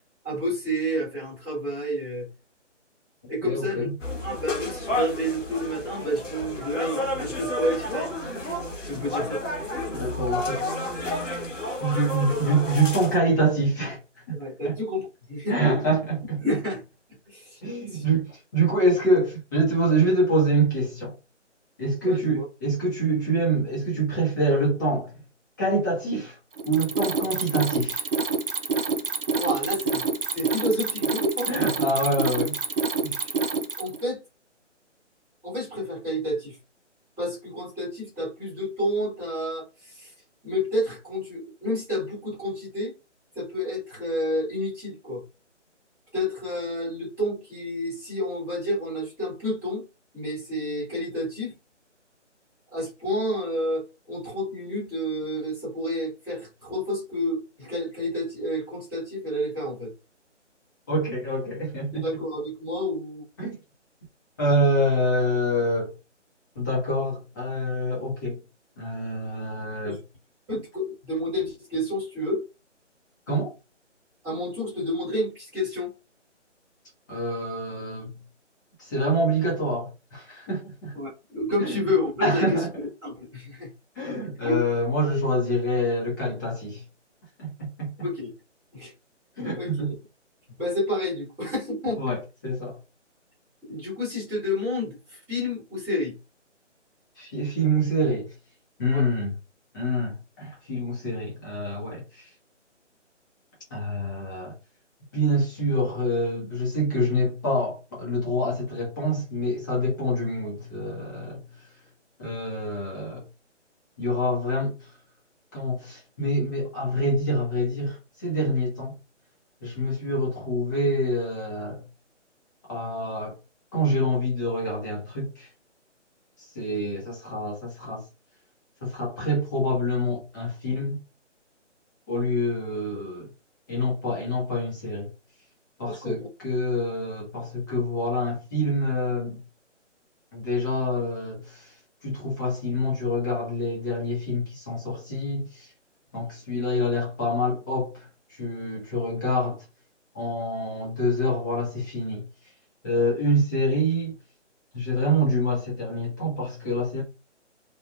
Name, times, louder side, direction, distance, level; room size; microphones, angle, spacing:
voice 1, 0.2-2.3 3.3-3.9 4.2-8.1 8.8-9.4 12.3-12.4 14.3-15.6 16.4-16.8 17.3-17.6 17.9-18.0 22.0-22.4 29.4-30.0 30.3-31.5 33.8-34.2 35.4-36.5 37.2-40.1 40.4-42.9 43.3-45.2 46.1-49.8 50.1-51.5 52.7-59.9 61.9-63.2 69.8-70.0 70.5-72.4 74.2-75.9 80.9-83.7 84.4-84.6 88.0-88.3 88.7-88.9 89.4-89.7 90.6-92.2 93.7-96.2 98.9-99.1 135.9-136.3, left 1 dB, 5° right, 1.3 m, -29 dB
voice 2, 3.4-3.9 8.9-9.1 9.9-10.6 11.8-14.0 14.3-14.4 14.6-14.8 15.5-16.4 17.6-21.1 21.8-25.2 25.6-26.4 26.6-28.0 31.5-32.5 33.0-33.3 60.9-62.0 63.4-63.6 64.4-65.9 66.5-68.4 68.8-70.0 73.3-73.5 77.1-78.1 78.8-81.0 81.6-81.8 82.2-82.7 84.0-86.8 87.4-87.9 89.4-89.9 92.0-92.8 97.2-98.3 98.8-99.3 99.7-102.3 103.7-104.5 105.1-111.4 112.2-113.2 114.0-114.8 115.5-119.0 119.6-121.8 122.7-123.3 123.7-125.5 126.4-128.0 128.8-131.0 132.1-133.3 133.7-135.1 135.8-139.4 140.3-141.7 142.0-145.7 146.1-149.6 150.1-152.3 152.8-154.1 154.7-157.0, equal, 15° left, 0.9 m, -26 dB
sound 1, 4.0-13.2, left 1 dB, 85° left, 1.2 m, -31 dB
Mechanisms, 26.6-34.0, right 4 dB, 50° right, 0.5 m, -27 dB
3.2 x 2.4 x 2.4 m
figure-of-eight pair, 150°, 36 cm